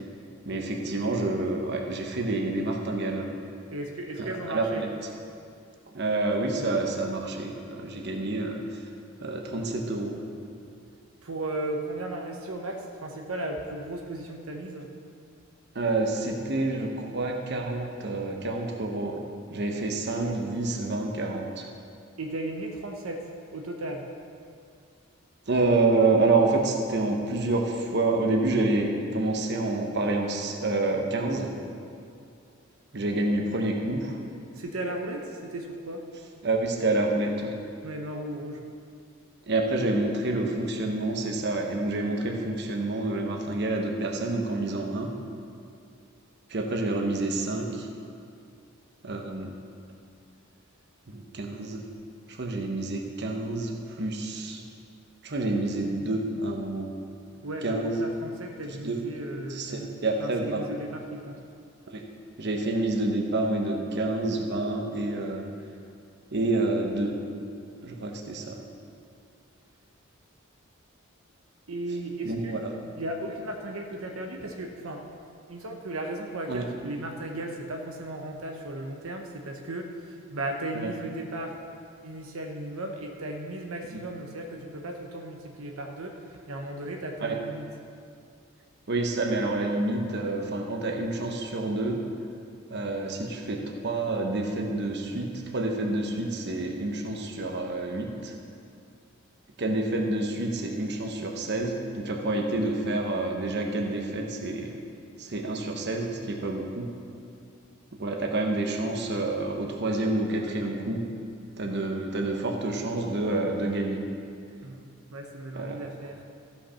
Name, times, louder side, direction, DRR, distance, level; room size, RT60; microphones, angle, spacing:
voice 1, 0.5-3.3 4.2-4.9 5.9-8.8 9.2-10.2 15.7-19.2 19.5-21.7 25.5-31.5 32.9-34.2 36.4-37.6 39.5-45.1 46.5-47.9 49.0-49.5 51.1-51.8 52.3-54.6 55.2-56.9 57.6-58.0 58.8-59.0 59.5-60.6 61.9-62.0 62.4-65.5 66.3-67.2 67.8-68.6 72.2-72.6 76.5-76.6 80.7-80.9 83.9-84.0 87.2-87.4 88.9-92.0 92.7-98.3 99.6-104.7 105.2-106.9 108.0-111.0 111.6-114.0 115.5-115.8, right 2 dB, 55° right, 1 dB, 1.1 m, -28 dB
voice 2, 3.7-4.8 11.2-14.9 22.2-23.2 23.5-24.1 34.5-36.0 37.8-38.7 57.4-61.4 71.7-72.5 72.9-75.0 75.5-81.6 82.0-87.7 114.6-116.2, right 1 dB, 85° right, 2 dB, 0.9 m, -36 dB
14.0 x 5.8 x 5.6 m, 2.4 s
head